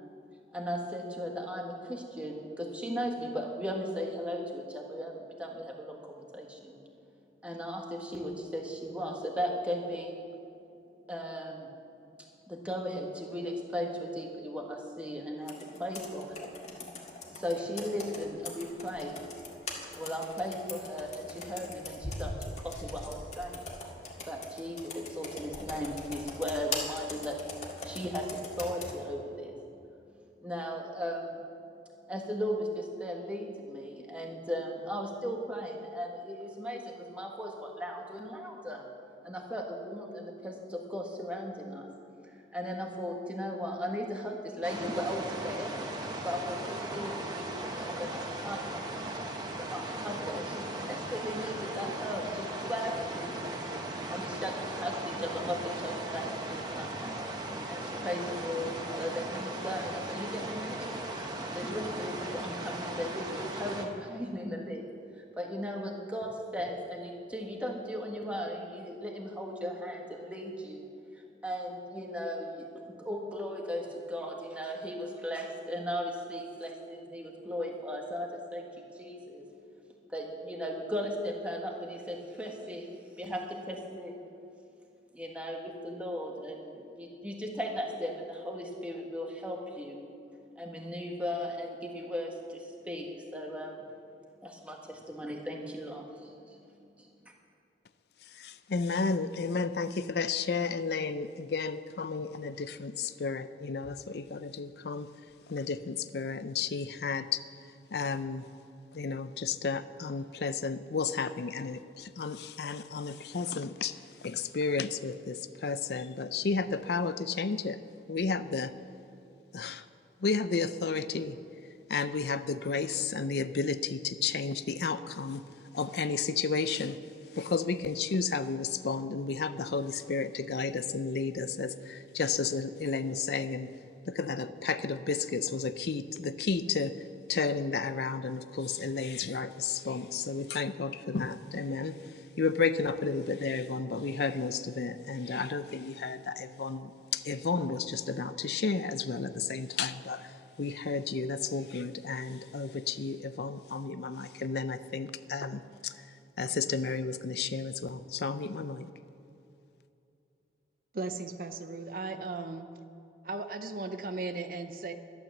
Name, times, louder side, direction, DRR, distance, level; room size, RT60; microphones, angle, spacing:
voice 1, 0.5-6.8 7.4-10.1 11.1-11.7 12.5-15.5 15.8-16.5 17.3-19.2 20.0-23.6 24.2-27.4 27.8-29.5 30.4-31.4 32.1-38.9 39.2-41.9 42.2-48.9 49.6-53.4 53.8-57.2 57.7-60.9 61.5-64.8 65.2-70.9 71.1-78.7 78.9-79.4 80.1-84.3 85.1-90.0 90.6-93.8 94.4-96.5 97.0-97.1, equal, 5° right, 0 dB, 1.6 m, -37 dB
Computer keyboard, 15.5-29.0, left 3 dB, 40° left, 2.0 m, -41 dB
sound 1, 44.6-63.9, right 1 dB, 25° right, 1.2 m, -38 dB
voice 2, 98.4-105.1 105.5-107.4 107.9-108.5 108.9-113.9 114.2-117.8 118.1-118.7 119.5-119.8 120.2-121.4 121.9-125.4 125.7-127.0 127.3-133.7 134.1-136.9 137.3-141.9 142.4-150.3 150.6-155.9 156.4-158.9, left 5 dB, 65° left, 13 dB, 0.5 m, -32 dB
voice 3, 160.9-162.7 163.2-164.9, right 3 dB, 50° right, 9 dB, 0.6 m, -36 dB
12.0 x 12.0 x 7.2 m, 2.7 s
head